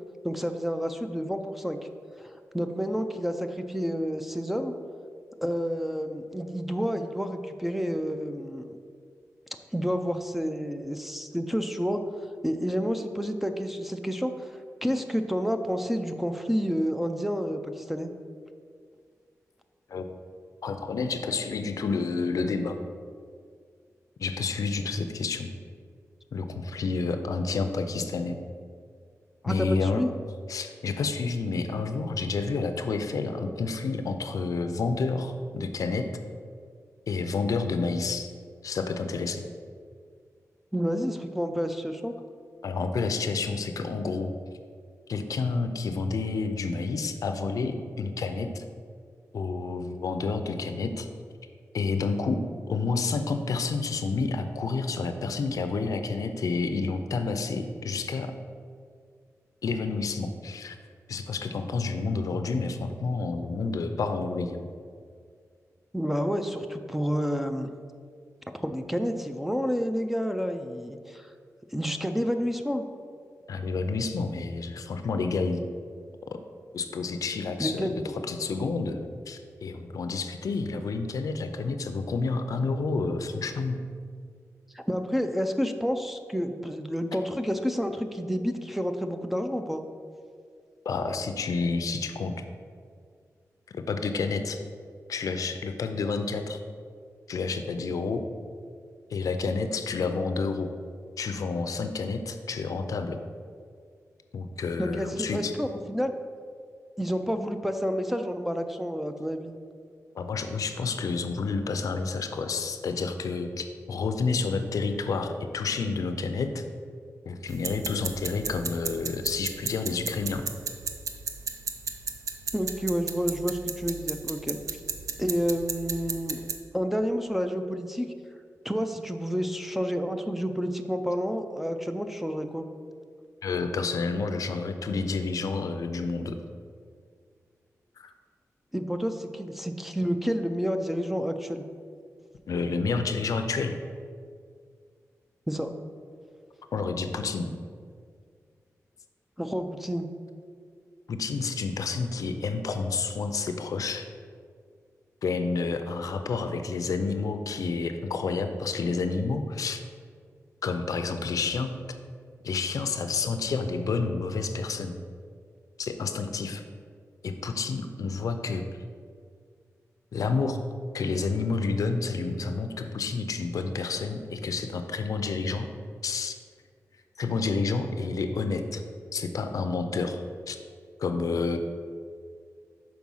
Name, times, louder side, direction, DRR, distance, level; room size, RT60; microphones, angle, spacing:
voice 1, 0.2-1.8 2.2-4.7 5.4-8.7 9.7-12.0 12.4-18.1 29.4-30.1 40.7-42.1 65.9-67.7 68.6-71.3 71.7-72.8 77.6-78.3 84.7-89.8 104.8-106.1 107.0-109.5 122.5-124.8 125.2-126.5 126.7-128.1 128.6-132.6 138.7-141.6 145.5-145.7 149.4-150.1, equal, 5° right, 5 dB, 0.3 m, -29 dB
voice 2, 20.6-22.8 24.2-25.5 26.3-28.4 29.5-30.0 30.5-36.1 37.1-38.3 38.6-39.5 42.6-44.3 45.1-48.6 49.3-51.1 51.7-58.4 59.6-60.8 61.1-64.7 73.5-75.6 76.3-76.4 76.7-77.9 78.3-83.8 90.9-92.4 93.7-94.6 95.1-96.6 97.3-98.2 99.1-100.7 101.2-103.2 104.3-105.5 110.1-116.6 117.3-120.5 133.4-136.4 138.0-138.1 142.5-143.8 146.7-147.6 151.1-154.1 155.2-159.8 160.6-162.0 162.4-165.0 165.8-166.6 167.2-168.7 170.1-170.6 170.9-175.7 176.0-176.3 177.2-178.8 179.1-180.2 180.5-180.6 181.0-181.6, left 4 dB, 75° left, 8 dB, 0.5 m, -29 dB
sound 1, 117.5-126.6, right 5 dB, 65° right, 0.5 m, -34 dB
6.1 x 4.7 x 5.4 m, 2.1 s
wide cardioid pair, 160°, 6 cm